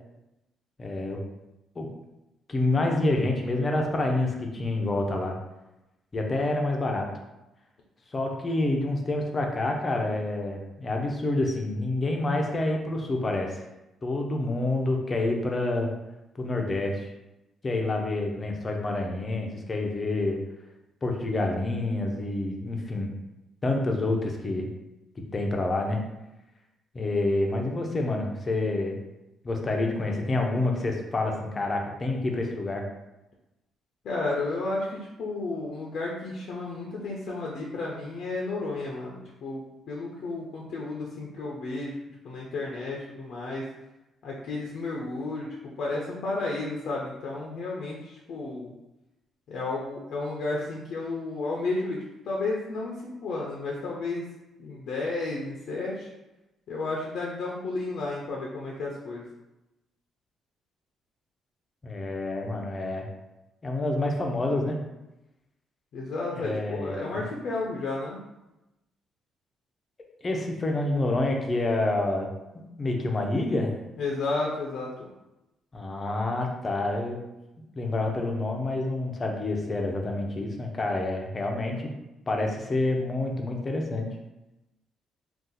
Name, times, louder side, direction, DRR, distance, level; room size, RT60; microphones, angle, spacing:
voice 1, 0.8-1.2 1.8-1.9 2.5-5.4 6.1-7.1 8.1-13.7 14.0-15.9 16.4-17.1 17.6-20.4 21.0-23.1 23.6-24.7 25.2-26.0 26.9-29.0 29.4-32.8 61.8-63.1 63.6-64.8 66.3-67.1 70.2-73.7 75.7-77.2 77.7-81.9 82.3-84.1, left 2 dB, 30° left, 1 dB, 0.6 m, -28 dB
voice 2, 34.0-39.6 39.9-42.0 42.2-43.6 44.2-45.5 45.8-48.7 49.5-54.2 54.6-56.1 56.7-59.3 65.9-68.2 74.0-75.1, left 3 dB, 70° left, -3 dB, 0.6 m, -32 dB
2.7 x 2.4 x 3.8 m, 0.96 s
cardioid pair, 90°, 0 cm